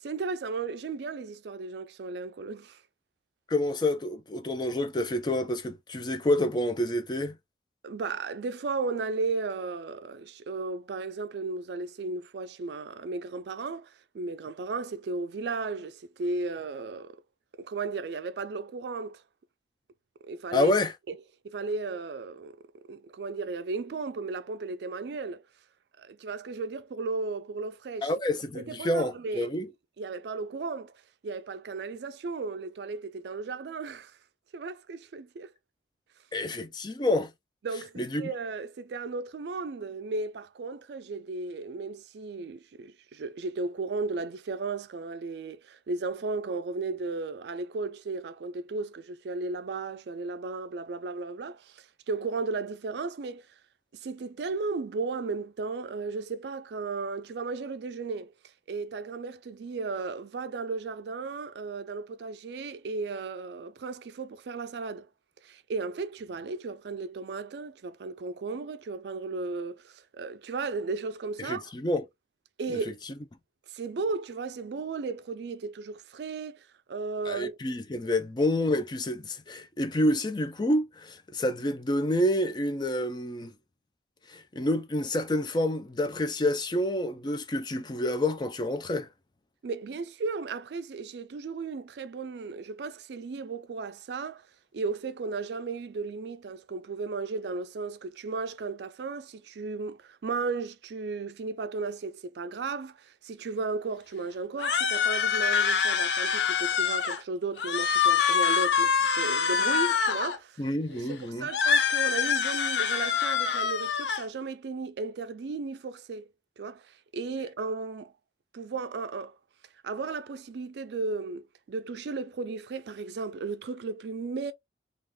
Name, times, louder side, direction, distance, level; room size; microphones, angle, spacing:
voice 1, 0.0-2.8 7.8-17.2 17.6-19.2 20.2-20.7 21.1-21.2 21.4-25.4 26.0-28.1 28.6-29.6 30.0-30.9 31.2-34.1 34.5-35.5 37.6-53.5 53.9-58.3 58.7-65.1 65.4-71.7 72.6-73.2 73.7-76.6 76.9-77.6 89.6-94.5 94.7-116.3 116.6-118.1 118.5-119.4 119.8-124.5, right 4 dB, 70° right, 0.4 m, -35 dB
voice 2, 3.5-7.4 20.5-20.9 28.0-29.7 36.3-37.3 38.0-38.3 71.4-72.0 72.7-72.8 77.3-83.5 84.3-89.1 110.6-111.5, left 1 dB, 25° left, 0.4 m, -28 dB
sound 1, 104.6-107.2 107.6-110.4 111.5-114.2, left 6 dB, 80° left, 0.6 m, -25 dB
3.5 x 2.4 x 2.3 m
head